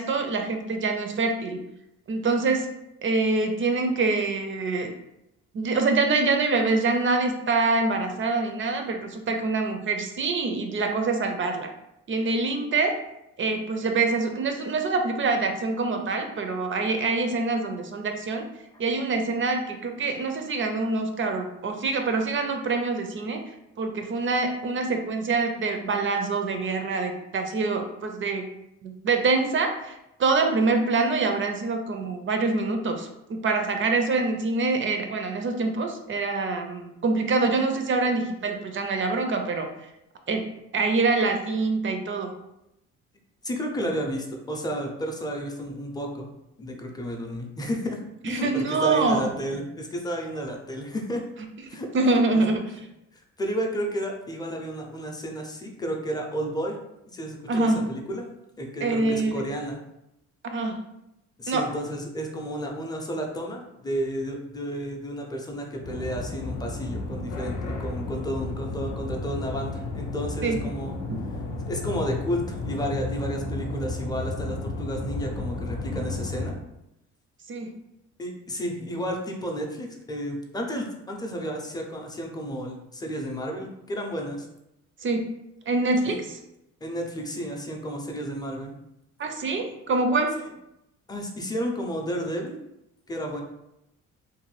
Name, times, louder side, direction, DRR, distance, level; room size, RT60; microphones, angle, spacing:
voice 1, 0.0-1.6 2.1-2.7 3.0-4.9 5.5-11.7 12.1-13.0 13.4-18.5 18.8-23.4 23.8-28.5 28.8-39.7 40.3-40.4 40.7-42.3 48.2-49.3 51.9-52.6 57.5-57.8 58.8-59.4 60.5-60.8 61.5-61.7 70.4-70.6 71.1-71.2 77.5-77.7 85.0-85.3 85.7-86.4 89.2-90.4, right 3 dB, 40° right, 5 dB, 0.4 m, -25 dB
voice 2, 43.4-46.3 46.6-48.0 48.2-51.2 51.7-51.9 52.3-52.4 53.4-56.8 57.1-58.3 58.6-59.8 61.4-71.0 71.6-76.5 78.2-84.5 86.0-86.2 86.8-88.7 91.1-92.6 93.1-93.4, equal, 15° left, 1 dB, 0.5 m, -32 dB
sound 1, 65.8-76.6, left 2 dB, 80° left, 0.6 m, -33 dB
2.6 x 2.2 x 3.1 m, 0.85 s
cardioid pair, 90°, 30 cm